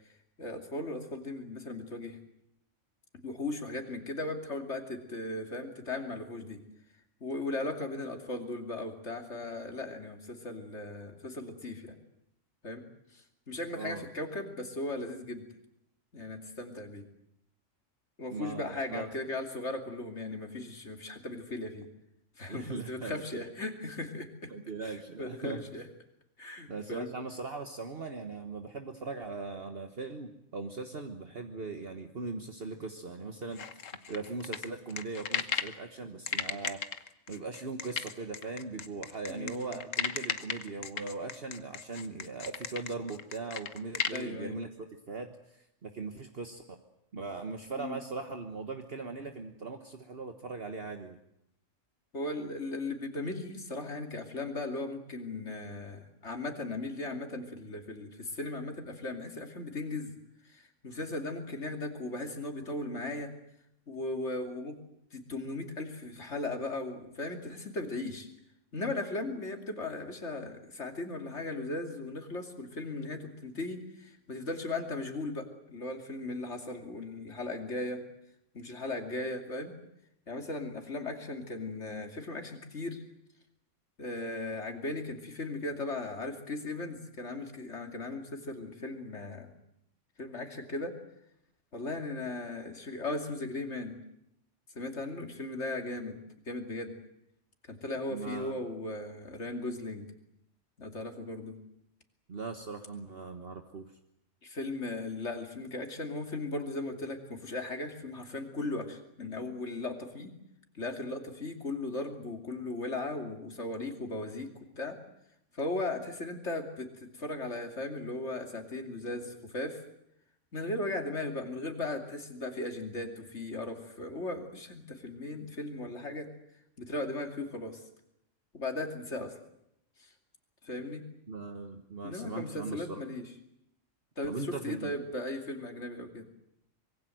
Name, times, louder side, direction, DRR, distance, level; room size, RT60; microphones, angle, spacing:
voice 1, 0.4-2.2 3.1-6.6 7.2-12.0 12.6-12.9 13.1-15.5 16.1-17.0 18.2-21.9 22.4-24.5 24.8-25.8 26.4-27.1 39.3-39.8 44.1-44.6 47.8-48.0 52.1-60.1 60.5-63.3 63.9-64.8 65.1-68.3 68.7-78.0 78.5-79.7 80.3-83.0 84.0-89.5 90.2-91.0 91.7-94.0 94.7-96.2 96.5-97.0 97.7-100.1 100.8-101.6 104.4-110.3 110.7-115.0 115.5-119.8 120.5-126.3 126.8-127.8 128.5-129.4 130.0-130.1 130.6-131.0 132.0-133.2 134.2-136.3, left 2 dB, 60° left, 5 dB, 3.0 m, -37 dB
voice 2, 13.7-14.1 18.3-19.0 22.5-23.4 24.5-25.6 26.7-36.8 37.3-46.8 47.1-51.2 98.1-98.6 102.3-103.9 131.3-133.0 134.3-135.0, right 4 dB, 50° right, 5 dB, 1.6 m, -39 dB
sound 1, 33.6-35.8 36.3-44.2, left 7 dB, 75° left, 1.5 m, -35 dB
25.0 x 22.0 x 7.8 m, 0.77 s
omnidirectional pair, 1.3 m